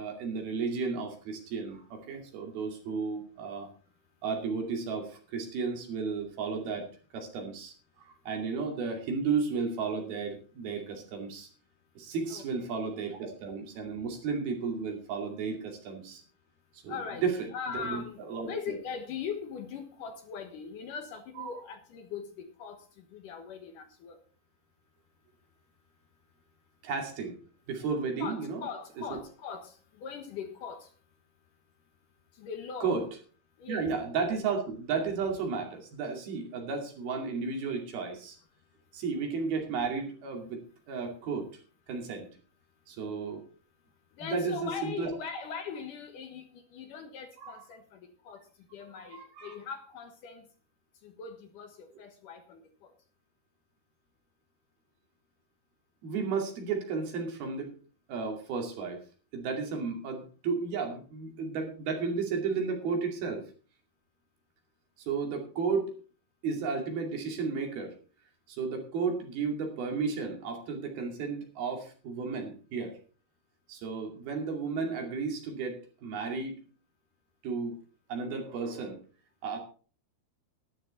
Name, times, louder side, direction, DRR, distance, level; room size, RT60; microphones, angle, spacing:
voice 1, 0.0-3.7 4.2-6.9 7.1-11.5 12.0-16.2 16.7-17.0 17.2-17.3 17.7-18.8 21.4-21.6 26.8-27.4 27.7-28.7 32.8-33.1 33.7-38.4 38.9-40.6 40.9-41.5 41.9-42.3 42.9-43.4 44.2-45.1 47.4-47.5 49.0-49.6 56.0-57.7 58.1-59.0 59.3-63.5 65.1-66.0 66.4-67.9 68.5-72.9 73.7-76.6 77.4-77.8 78.1-79.0 79.4-79.6, right 5 dB, 70° right, 2 dB, 4.3 m, -33 dB
voice 2, 12.3-12.7 16.9-17.2 17.5-24.2 28.2-30.9 32.4-33.0 33.6-33.9 43.0-43.1 44.2-48.4 48.7-50.4 51.0-52.9, left 6 dB, 65° left, 6 dB, 2.5 m, -40 dB
12.5 x 11.0 x 4.2 m, 0.38 s
omnidirectional pair, 4.5 m